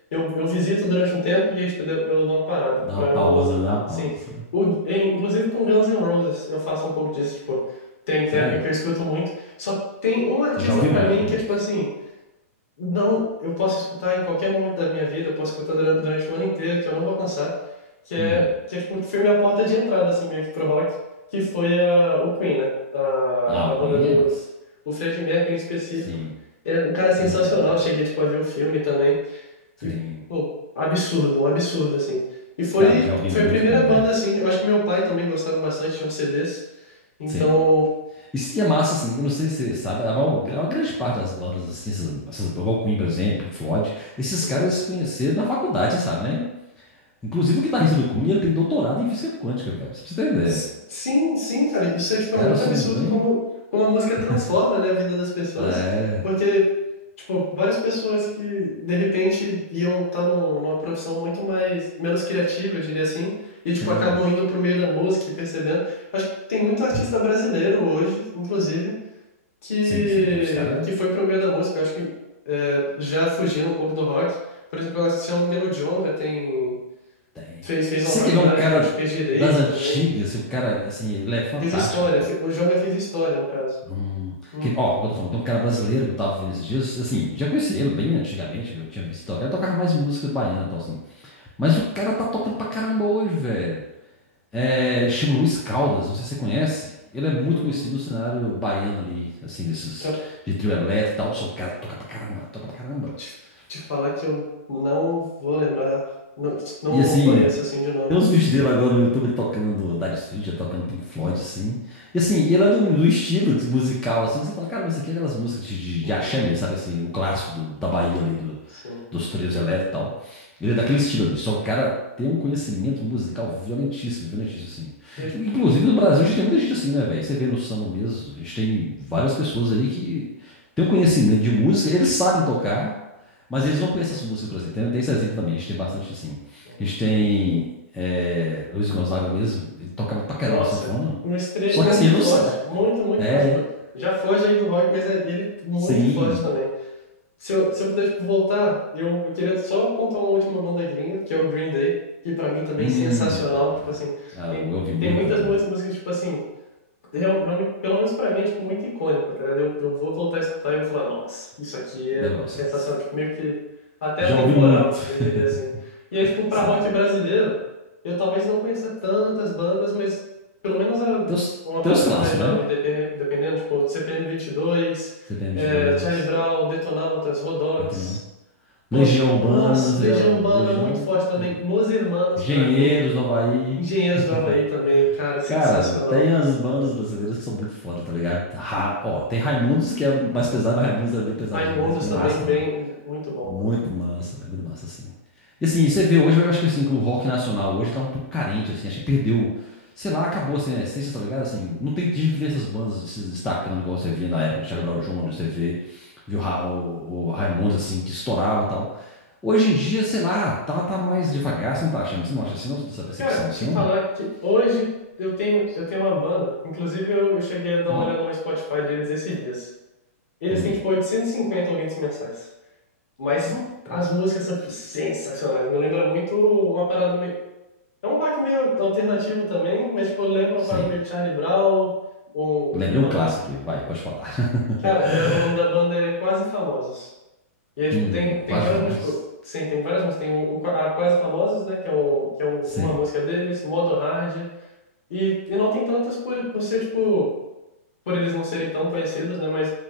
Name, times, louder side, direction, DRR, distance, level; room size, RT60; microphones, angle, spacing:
voice 1, 0.1-3.6 4.0-4.1 4.5-7.6 8.1-9.3 9.6-11.9 12.8-17.5 18.1-20.9 21.3-24.3 24.8-26.1 26.6-29.4 29.8-29.9 30.3-30.5 30.7-32.2 32.6-33.0 33.3-36.6 37.2-37.9 44.4-44.7 50.5-50.6 50.9-53.4 53.7-55.8 56.2-56.7 57.3-63.3 63.6-68.9 69.6-72.1 72.5-74.4 74.7-76.8 77.6-80.1 81.6-83.8 84.5-84.7 97.5-97.9 100.0-100.2 103.2-103.3 103.7-106.0 106.4-108.2 116.0-116.3 118.7-119.0 125.2-125.3 136.6-136.9 140.4-140.9 141.2-143.4 143.9-146.7 147.4-151.9 152.2-154.7 155.0-156.4 157.1-162.3 162.6-163.6 164.0-165.7 166.1-167.6 168.0-170.2 170.6-171.3 171.6-175.1 175.5-178.2 178.9-179.1 179.5-182.9 183.8-186.2 191.5-193.7 213.2-214.9 215.2-219.7 220.4-222.3 223.2-223.5 223.8-227.3 228.0-231.9 232.3-232.7 233.0-233.3 234.8-237.1 237.8-239.2 239.4-244.5 245.1-247.3 248.1-249.7, left 1 dB, 60° left, -5 dB, 1.3 m, -23 dB
voice 2, 2.8-4.4 8.3-8.6 10.6-11.4 18.2-18.5 23.5-24.2 26.1-26.3 27.2-27.6 29.8-30.2 32.8-34.0 37.3-37.6 38.3-46.4 47.2-50.7 52.4-53.2 54.3-54.4 55.6-56.2 63.8-64.2 66.9-67.0 69.8-70.9 77.4-77.7 78.0-78.9 79.3-82.3 83.9-91.0 91.2-93.8 94.5-100.3 100.6-101.7 102.1-103.1 106.9-107.5 108.1-132.9 133.5-137.7 137.9-141.1 141.7-142.5 143.2-143.6 145.8-146.5 152.8-153.4 153.8-153.9 154.3-155.5 162.2-162.5 164.2-165.3 166.2-166.3 166.6-166.8 171.3-171.5 171.8-172.6 175.4-176.2 177.9-178.2 178.9-181.5 182.4-183.8 185.5-192.6 193.4-195.1 195.6-209.1 209.4-213.9 217.9-218.1 220.5-220.7 223.5-224.0 230.7-230.9 232.7-234.7 235.0-235.5 237.9-239.0 242.7-243.0, left 2 dB, 5° left, -5 dB, 0.3 m, -23 dB
3.1 x 2.1 x 2.6 m, 0.98 s
hypercardioid pair, 155°, 8 cm